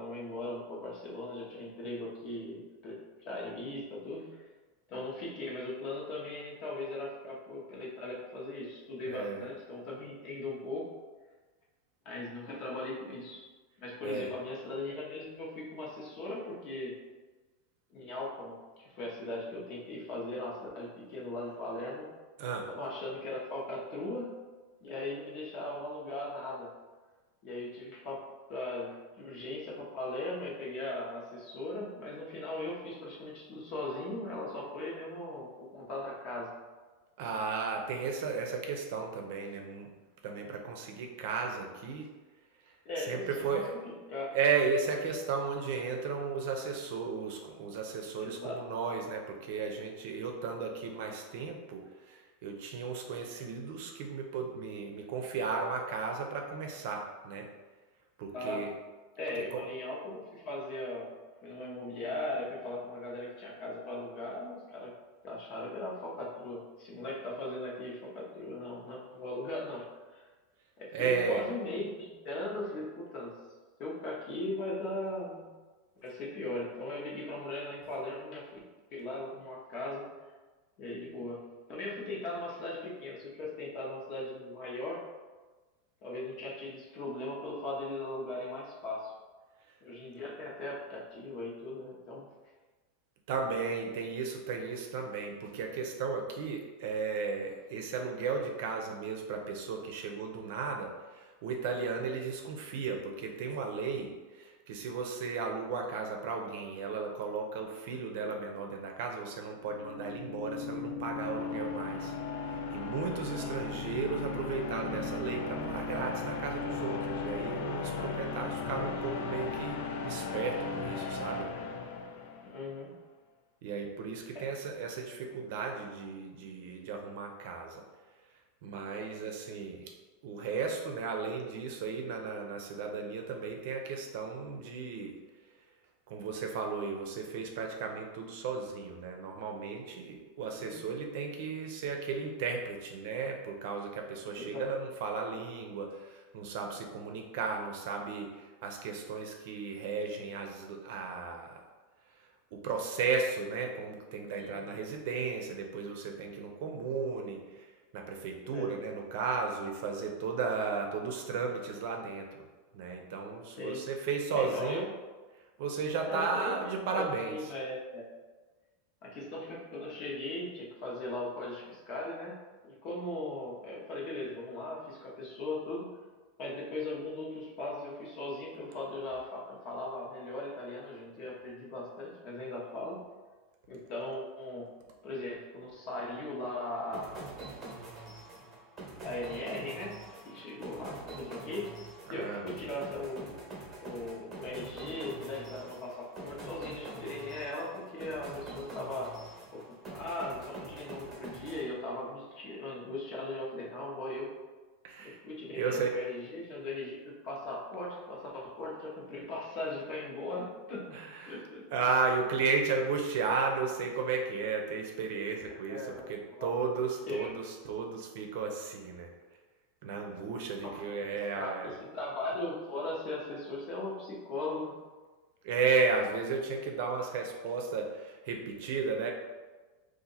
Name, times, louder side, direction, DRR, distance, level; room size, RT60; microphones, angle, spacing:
voice 1, 0.0-3.0 3.3-4.4 4.9-10.9 12.0-13.4 13.8-16.9 17.9-22.1 22.7-24.3 24.8-26.7 27.4-28.2 28.5-36.5 42.8-43.8 44.1-44.4 48.2-48.6 58.3-58.7 59.2-61.1 61.4-64.9 65.2-69.8 70.1-70.3 70.8-73.3 73.8-75.5 76.0-78.6 78.9-80.0 80.8-81.4 81.7-85.0 86.0-89.1 89.8-92.2 113.3-113.6 122.4-122.9 124.3-124.5 140.5-140.7 144.4-144.7 154.4-154.8 158.5-158.7 163.5-163.8 164.3-164.8 166.1-166.6 166.9-168.0 169.0-172.3 172.6-175.8 176.4-183.0 183.7-184.7 185.0-187.5 189.0-189.9 190.2-191.7 192.1-193.4 193.8-199.1 199.5-204.3 205.0-207.0 207.2-210.9 211.2-211.6 215.5-216.1 216.4-216.6 217.0-217.3 220.6-220.8 221.4-224.7, left 2 dB, 45° left, -3 dB, 1.1 m, -39 dB
voice 2, 9.1-9.5 14.0-14.3 22.4-22.7 37.2-39.9 40.2-42.1 43.1-43.7 44.3-57.5 58.2-58.7 59.5-59.6 70.9-71.4 93.3-104.1 104.4-112.1 112.4-121.5 123.6-127.8 128.6-129.8 130.2-135.2 136.1-151.6 152.5-157.7 157.9-162.5 162.7-164.9 165.6-167.4 192.1-192.4 204.8-205.2 205.6-206.0 210.9-211.4 211.7-219.1 219.8-221.7 225.4-229.1, right 5 dB, 65° right, 3 dB, 0.6 m, -34 dB
sound 1, 109.6-122.6, left 5 dB, 70° left, 0.4 m, -37 dB
sound 2, 186.9-202.2, right 2 dB, 20° right, 1.1 m, -46 dB
2.8 x 2.5 x 4.0 m, 1.3 s
supercardioid pair, 140°, 0 cm